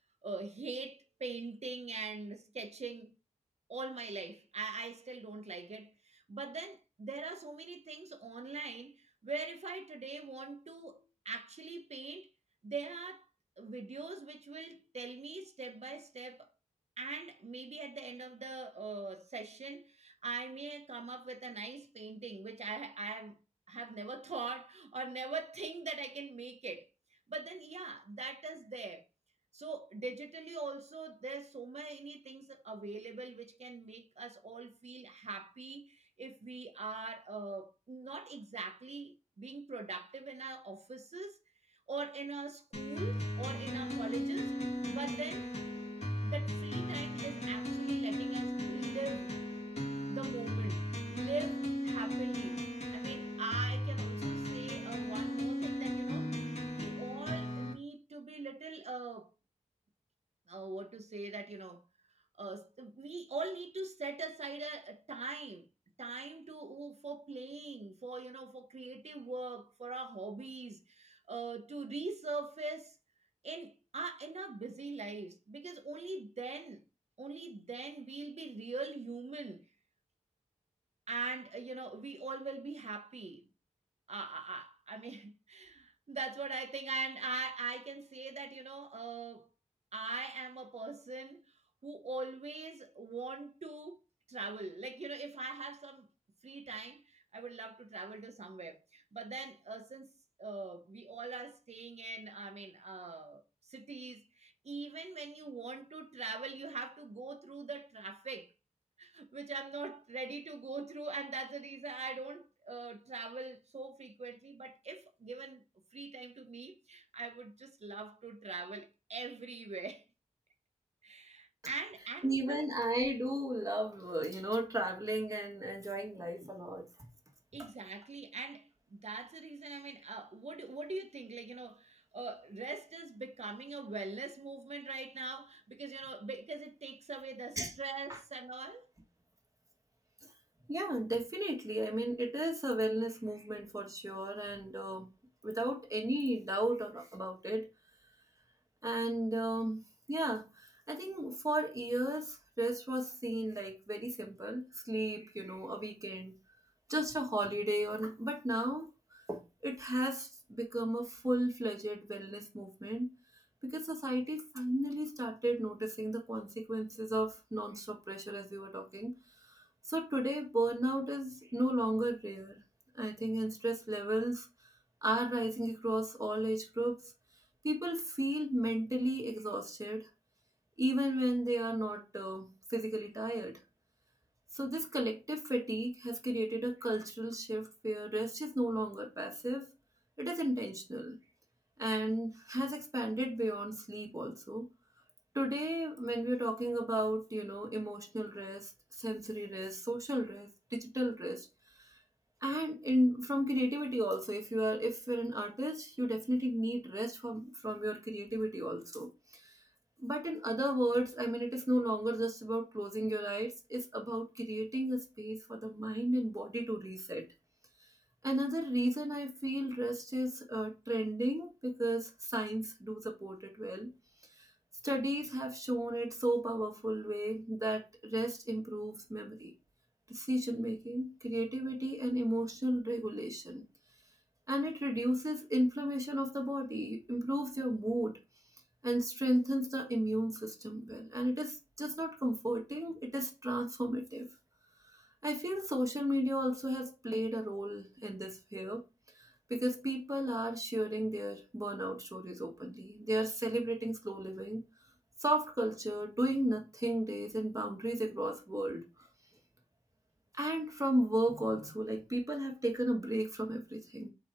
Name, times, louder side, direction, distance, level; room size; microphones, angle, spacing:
voice 1, 0.2-3.1 3.7-9.0 9.2-12.3 12.6-13.2 13.6-16.5 17.0-23.4 23.7-26.9 27.3-29.0 29.5-41.4 41.9-45.5 46.2-49.3 50.1-59.3 60.5-61.8 62.4-65.7 66.0-72.9 73.4-76.8 77.2-79.6 81.1-83.5 84.1-89.5 89.9-91.4 91.8-94.0 94.3-96.1 96.4-100.1 100.4-103.4 103.7-108.5 109.0-115.6 115.9-120.0 121.0-122.6 127.5-138.9, right 3 dB, 60° right, 0.8 m, -42 dB
sound 1, 42.7-57.7, equal, 60° left, 1.4 m, -37 dB
voice 2, 122.2-126.8 127.6-127.7 137.6-137.7 138.1-138.2 140.2-140.3 140.7-145.1 145.4-147.7 148.8-156.3 156.9-163.1 163.6-169.1 169.5-172.6 172.9-174.5 175.0-177.1 177.6-180.1 180.8-183.6 184.5-189.7 190.2-191.2 191.8-194.7 195.3-201.5 201.8-202.0 202.4-209.6 210.0-217.2 217.8-217.9 218.2-223.9 224.2-224.5 224.8-229.5 230.1-233.6 234.5-238.2 238.8-244.3 245.2-248.8 249.1-254.6 255.2-259.1 260.3-264.1, right 1 dB, 25° right, 1.3 m, -34 dB
4.0 x 2.7 x 4.4 m
cardioid pair, 45°, 12 cm